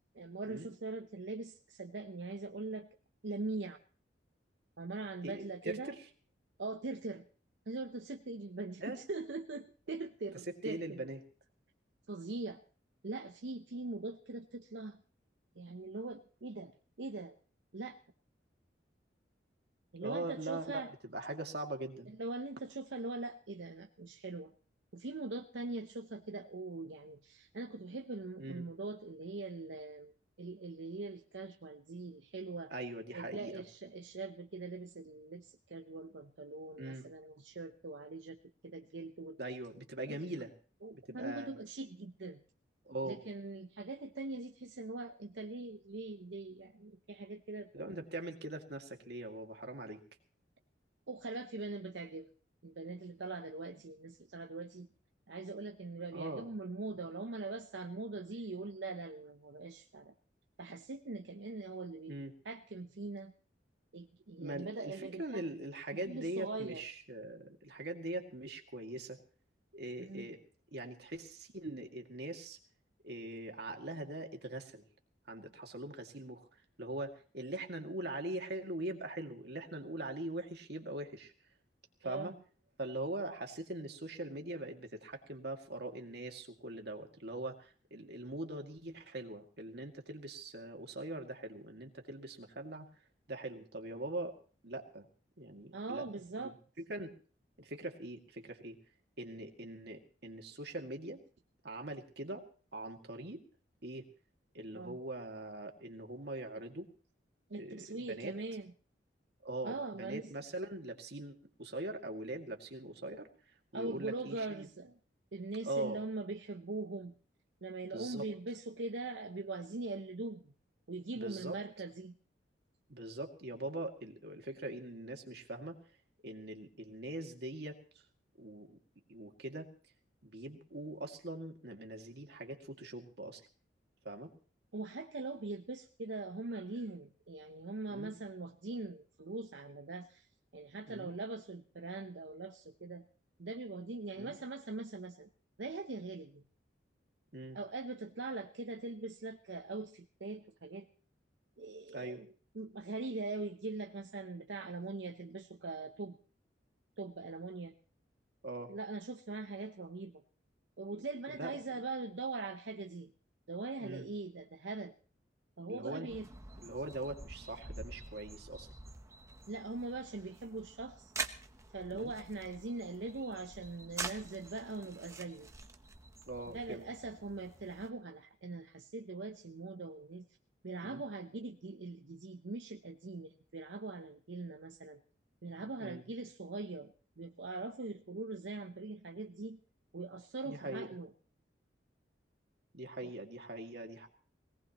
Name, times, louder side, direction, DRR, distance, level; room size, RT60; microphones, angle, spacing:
voice 1, 0.1-2.9 3.2-3.8 4.8-5.9 6.6-7.2 7.7-11.1 12.1-12.6 13.0-15.0 15.6-17.3 17.7-18.0 19.9-20.9 22.1-24.5 24.9-30.1 30.4-32.8 33.1-38.4 38.6-39.4 40.1-40.2 40.8-42.4 43.0-47.9 51.1-52.3 52.6-54.9 55.3-60.1 60.6-62.2 62.4-63.3 63.9-65.4 65.9-66.8 70.0-70.3 82.0-82.3 95.7-96.6 104.7-105.0 107.5-108.7 109.6-110.3 113.7-115.0 115.3-117.1 117.6-120.5 120.9-122.2 134.7-140.3 140.5-143.1 143.4-145.3 145.6-146.4 147.5-150.9 151.6-152.3 152.5-156.2 157.0-157.7 158.7-160.2 160.8-163.1 163.5-164.9 165.6-166.3 169.5-171.1 171.7-175.5 176.5-180.3 180.6-185.0 185.4-189.6 189.9-191.1 193.0-193.1, right 3 dB, 85° right, 5 dB, 0.8 m, -42 dB
voice 2, 5.2-6.0 8.8-9.0 10.6-11.2 20.0-22.1 28.4-28.6 32.7-33.6 36.8-37.0 39.4-40.5 41.1-41.5 42.9-43.2 47.7-50.0 56.1-56.5 62.1-62.3 64.4-69.2 69.7-70.4 70.7-72.6 73.0-74.8 75.3-76.5 76.8-81.3 82.0-82.3 82.8-92.9 93.3-94.4 94.6-95.1 95.4-96.1 96.4-96.5 96.9-97.1 97.6-98.8 99.2-101.2 101.6-102.5 102.7-103.4 103.8-104.1 104.5-106.9 107.6-108.3 109.4-113.3 113.7-114.7 115.6-116.0 117.9-118.3 121.1-121.6 122.9-125.8 126.2-127.8 128.4-128.8 129.1-129.7 130.2-133.4 134.0-134.3 137.9-138.1 140.9-141.1 144.1-144.4 147.3-147.6 151.9-152.2 158.4-158.7 161.3-161.6 163.8-164.1 165.7-166.1 166.6-168.7 171.9-172.1 176.3-176.8 180.8-181.0 185.8-186.0 190.4-190.9 192.7-194.1, right 1 dB, 65° right, 3 dB, 2.2 m, -42 dB
sound 1, 166.1-177.9, right 3 dB, 15° right, 1.0 m, -47 dB
21.5 x 18.0 x 3.0 m, 0.41 s
head